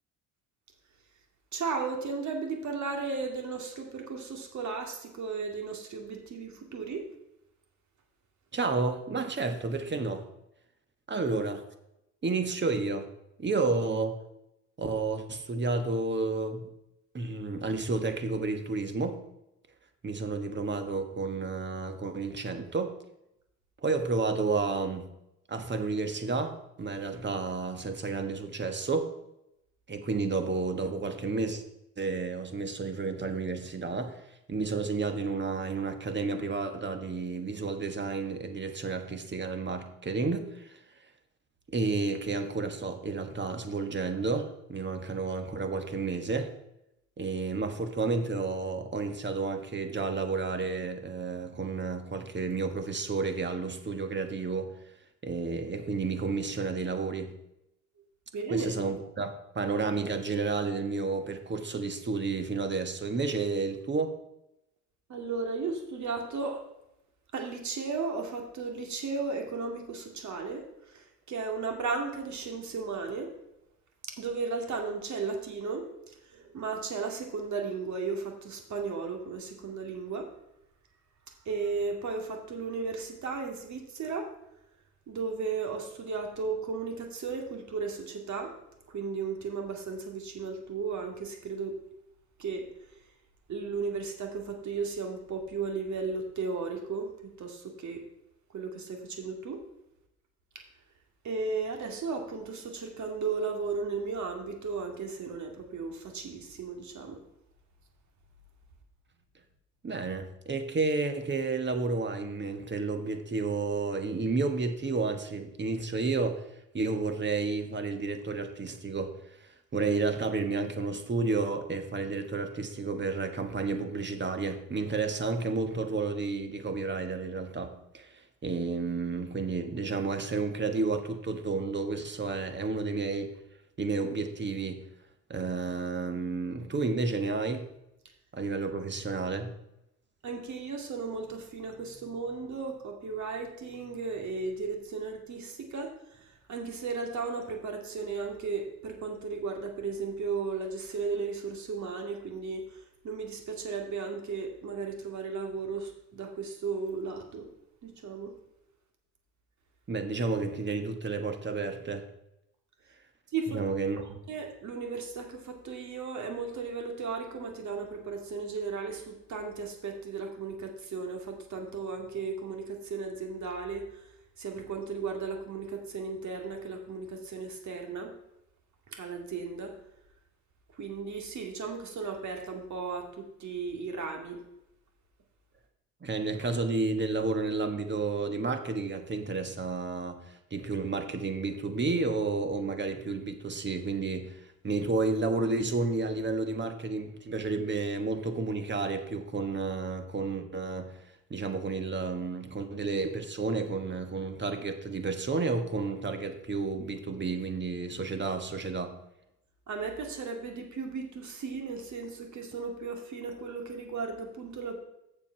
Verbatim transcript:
Ciao, ti andrebbe di parlare del nostro percorso scolastico e dei nostri obiettivi futuri? Ciao, ma certo, perché no? Allora, inizio io. Io ho studiato mm, all'Istituto Tecnico per il Turismo, mi sono diplomato con, eh, con il cento, poi ho provato a, a fare l'università, ma in realtà senza grande successo, e quindi dopo, dopo qualche mese ho smesso di frequentare l'università e mi sono segnato in una, in un'accademia privata di visual design e direzione artistica nel marketing e che ancora sto in realtà svolgendo, mi mancano ancora qualche mese, e- ma fortunatamente ho, ho iniziato anche già a lavorare eh, con qualche mio professore che ha lo studio creativo e, e quindi mi commissiona dei lavori. Questa è stata Bene. una panoramica generale del mio percorso di studi fino adesso. Invece il tuo? Allora, io ho studiato al liceo, ho fatto il liceo economico-sociale, che è una branca di scienze umane, dove in realtà non c'è il latino, ma c'è la seconda lingua. Io ho fatto spagnolo come seconda lingua e poi ho fatto l'università in Svizzera dove ho studiato comunicazione, cultura e società, quindi un tema abbastanza vicino al tuo, anche se credo che l'università che ho fatto io sia un po' più a livello teorico piuttosto che quello che stai facendo tu. E adesso appunto sto cercando lavoro nel mio ambito, anche se non è proprio facilissimo, diciamo. Bene, e che, che lavoro hai in mente? L'obiettivo, il il mio obiettivo, anzi, inizio io, io vorrei fare il direttore artistico. Vorrei in realtà aprirmi anche uno studio e fare il direttore artistico per campagne pubblicitarie. Mi interessa anche molto il ruolo di, di copywriter in realtà. Ehm, quindi diciamo essere un creativo a tutto tondo, questo è, è uno dei miei, dei miei obiettivi. Ehm, tu invece ne hai a livello professionale? Anche io sono molto affine a questo mondo, copywriting e direzione artistica, anche se in realtà ho una preparazione anche per quanto riguarda per esempio la gestione delle risorse umane, quindi non mi dispiacerebbe anche magari trovare lavoro s- da questo lato, diciamo. Beh, diciamo che ti tieni tutte le porte aperte. Sì, Diciamo che no. fortunatamente l'università che ho fatto io è molto a livello teorico, ma ti dà una preparazione generale su tanti aspetti della comunicazione. Ho fatto tanto anche comunicazione aziendale, sia per quanto riguarda la comunicazione interna che la comunicazione esterna all'azienda. Quindi sì, diciamo che sono aperta un po' a tutti i rami. Ok, nel caso di- del lavoro nell'ambito di marketing, a te interessa di più il marketing B due B o, o magari più il B due C? Quindi nei tuoi il lavoro dei sogni a livello di marketing ti piacerebbe molto comunicare più con, eh, con, eh, diciamo, con il, mm, con delle persone, con, con un target di persone o con un target più B due B, quindi società a società? A me piacerebbe di più B due C, nel senso che sono più affine a quello che riguarda appunto la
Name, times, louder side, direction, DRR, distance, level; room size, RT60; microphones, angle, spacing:
voice 1, 1.5-7.0 58.3-58.7 65.1-66.6 67.3-73.3 74.1-75.9 76.3-80.3 81.5-84.3 85.1-88.5 88.9-91.8 92.4-92.6 93.5-97.1 97.4-98.0 98.5-99.6 101.2-107.2 140.2-157.5 157.8-158.3 163.3-163.6 164.0-174.0 174.4-178.1 178.9-179.8 180.8-184.4 209.7-214.8, right 4 dB, 55° right, 3 dB, 2.2 m, -35 dB
voice 2, 8.5-10.3 11.1-11.6 12.2-13.1 13.4-14.2 14.8-16.7 17.1-19.2 20.0-23.0 23.8-25.1 25.5-29.1 29.9-31.6 32.0-34.2 34.5-40.7 41.7-46.5 47.2-54.7 55.2-57.3 58.5-64.2 109.8-116.4 116.7-119.1 119.4-133.3 133.8-134.8 135.3-137.7 138.3-139.5 159.9-162.1 163.5-164.2 186.0-194.4 194.6-200.9 201.3-208.9, right 4 dB, 30° right, 7 dB, 1.4 m, -31 dB
7.1 x 7.0 x 5.7 m, 0.85 s
supercardioid pair, 65°, 34 cm